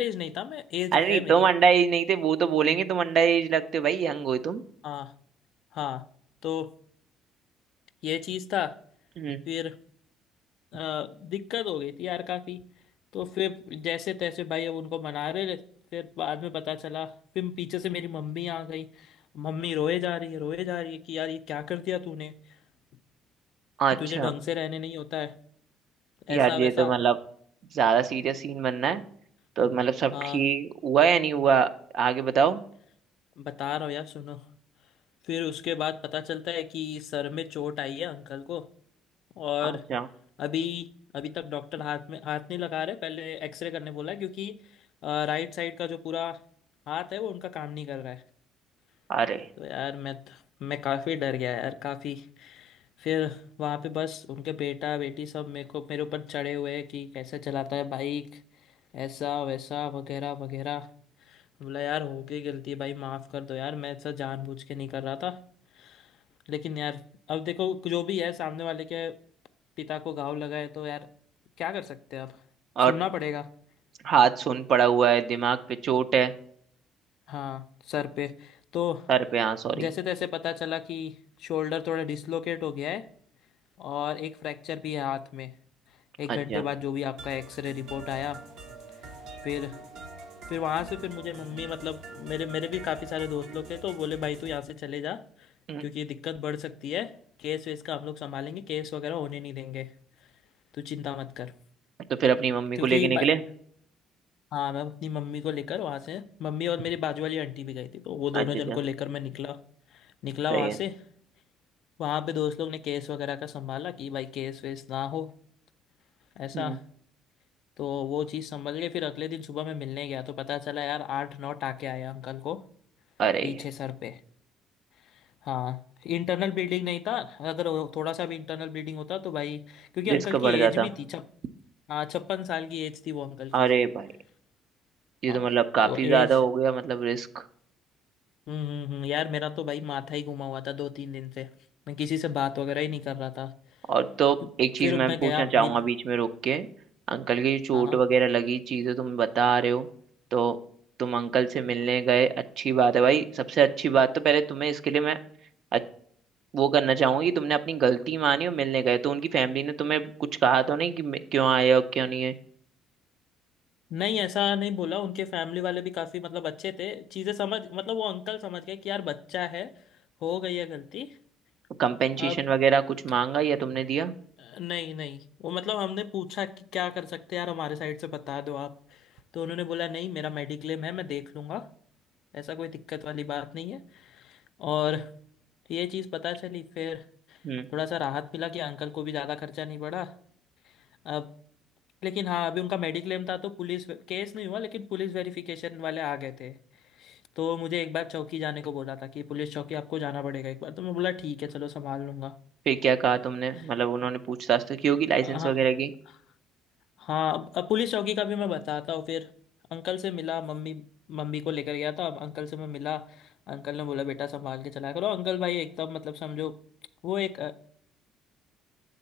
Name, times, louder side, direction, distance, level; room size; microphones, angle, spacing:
voice 1, 0.0-1.5 4.8-5.1 5.7-6.0 6.4-6.7 8.0-8.7 9.5-9.8 10.7-12.6 13.1-15.6 15.9-22.4 23.9-25.3 26.3-26.9 30.1-30.4 33.4-34.4 35.3-38.7 39.4-39.8 40.4-40.9 41.1-44.6 45.0-46.4 46.9-48.2 49.6-58.3 58.9-60.9 61.3-65.4 65.8-66.0 66.5-67.0 67.3-69.1 69.8-71.1 71.6-72.4 72.9-73.5 77.3-79.1 79.7-83.1 83.8-85.5 86.2-88.4 89.4-89.8 90.5-95.2 95.8-97.1 97.4-99.9 100.8-101.5 102.8-103.3 104.5-109.6 109.9-111.0 112.0-115.3 116.4-116.8 117.8-122.6 123.4-124.2 125.4-131.2 131.9-133.7 135.3-135.5 135.8-136.4 138.5-141.5 141.9-143.5 144.4-144.5 144.8-145.8 147.7-148.0 163.9-169.7 170.2-171.2 172.2-172.4 174.4-179.0 179.3-181.7 182.3-185.1 185.7-187.0 187.3-187.4 187.7-190.1 191.0-191.3 192.0-196.6 197.0-202.4 205.2-205.6 207.0-209.3 209.7-216.6 217.0-217.5, left 10 dB, 70° left, 0.4 m, -32 dB
voice 2, 0.9-4.6 9.2-9.4 23.8-24.3 26.3-27.1 27.7-29.0 29.6-32.6 39.6-40.0 49.1-49.5 72.8-72.9 74.0-76.3 79.1-79.9 86.3-86.6 95.7-95.8 102.2-103.4 108.3-108.8 110.5-110.8 116.5-116.8 123.2-123.5 130.1-130.9 133.5-134.1 135.2-137.4 143.9-146.7 147.1-149.9 150.3-150.6 151.0-155.2 155.7-155.8 156.5-162.3 171.8-174.1 187.4-187.7 202.7-205.9, right 7 dB, 60° right, 0.5 m, -24 dB
sound 1, 87.2-94.6, right 3 dB, 80° right, 0.9 m, -45 dB
6.9 x 3.8 x 5.4 m
cardioid pair, 110°, 0 cm